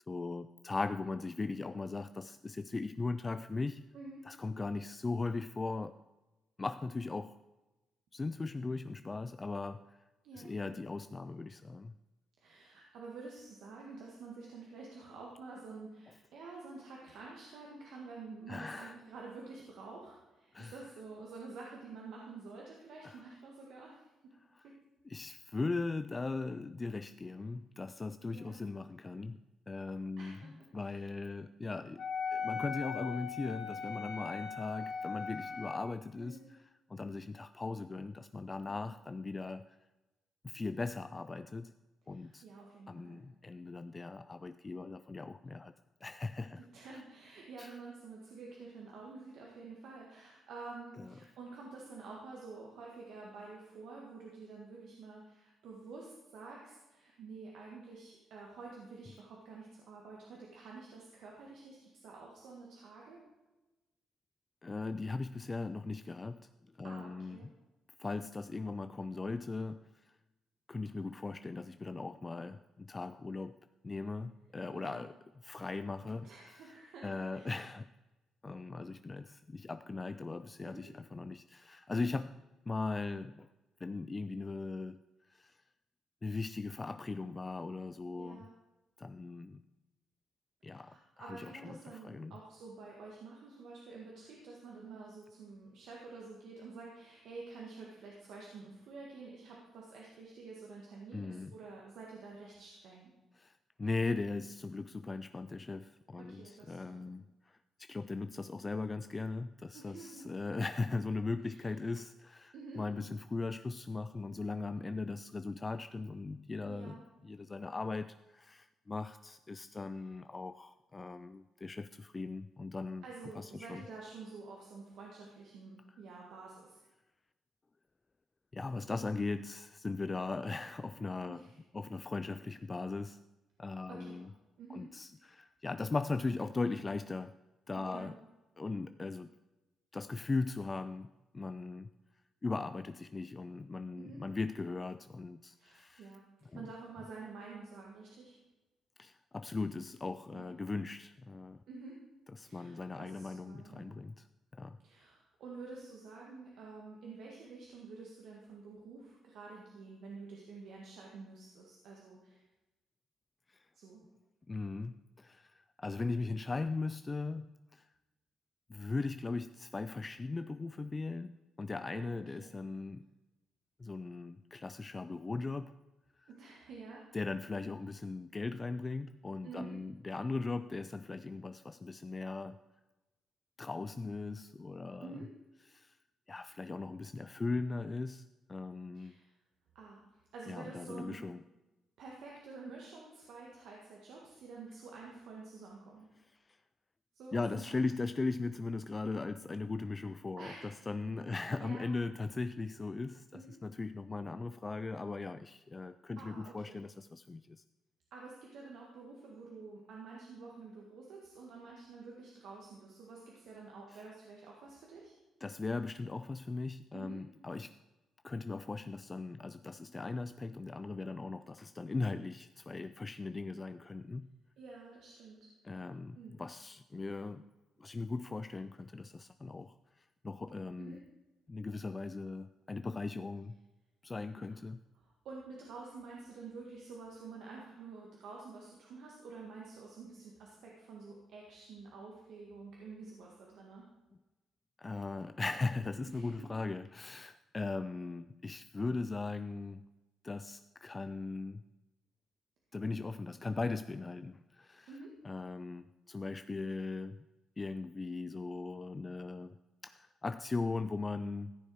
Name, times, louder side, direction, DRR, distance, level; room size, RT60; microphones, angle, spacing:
voice 1, 0.1-3.8 4.3-6.0 6.6-7.4 8.1-10.1 10.3-11.9 18.5-19.0 20.5-20.7 23.0-23.2 24.5-24.7 25.0-30.4 30.7-32.0 32.3-39.8 40.4-41.7 42.1-42.4 42.9-45.7 46.0-46.6 46.9-47.0 47.6-47.8 51.0-51.1 64.6-66.5 66.8-67.5 68.0-70.2 70.7-73.6 73.8-75.2 75.4-76.7 77.0-77.9 78.4-83.5 83.8-85.0 85.3-85.6 86.2-88.5 89.0-89.6 90.6-92.3 101.1-101.5 103.4-117.0 117.2-123.1 123.3-123.8 128.5-131.5 131.7-133.2 133.6-134.3 134.7-137.4 137.7-138.1 138.6-139.3 139.9-141.9 142.4-146.1 146.5-146.7 149.0-151.6 152.3-154.3 154.5-154.8 163.5-163.7 164.5-167.9 168.7-173.0 173.8-175.7 176.2-176.3 177.1-182.6 183.6-185.2 185.7-186.0 186.3-189.1 190.5-191.4 197.3-207.6 215.4-217.7 218.2-224.3 225.6-227.5 227.8-231.0 231.5-233.6 234.0-234.8 244.8-249.8 250.2-251.6 252.7-254.9 255.2-257.2 257.6-259.6 259.8-261.6, left 3 dB, 25° left, 12 dB, 0.3 m, -39 dB
voice 2, 3.9-4.2 10.2-10.5 12.4-24.1 24.6-24.8 28.3-28.6 30.2-31.0 36.1-36.5 38.6-38.9 42.1-43.2 46.7-63.2 66.8-67.5 74.7-75.0 76.2-77.5 80.6-80.9 88.2-88.5 90.6-103.1 106.2-107.1 109.7-110.2 111.5-111.7 112.5-112.8 116.7-117.0 123.0-126.8 131.3-131.6 133.9-134.3 134.6-134.9 137.7-138.1 144.0-144.2 145.6-148.3 150.3-150.5 151.7-152.0 152.4-153.9 154.8-162.4 163.7-164.0 171.9-172.5 176.3-177.1 179.4-179.8 185.0-185.3 188.9-189.3 189.7-190.0 190.3-191.2 192.0-196.1 197.1-197.8 200.4-200.8 201.3-201.9 203.3-203.6 206.2-206.8 208.1-215.2 216.9-217.2 224.6-225.5 226.1-226.4 230.8-231.0 234.9-243.9 246.1-246.5 254.9-255.2, right 4 dB, 75° right, -2 dB, 1.7 m, -49 dB
Wind instrument woodwind instrument, 32.0-35.9, left 6 dB, 65° left, 1.4 m, -39 dB
14.0 x 6.6 x 4.7 m, 1.1 s
cardioid pair, 90°, 0 cm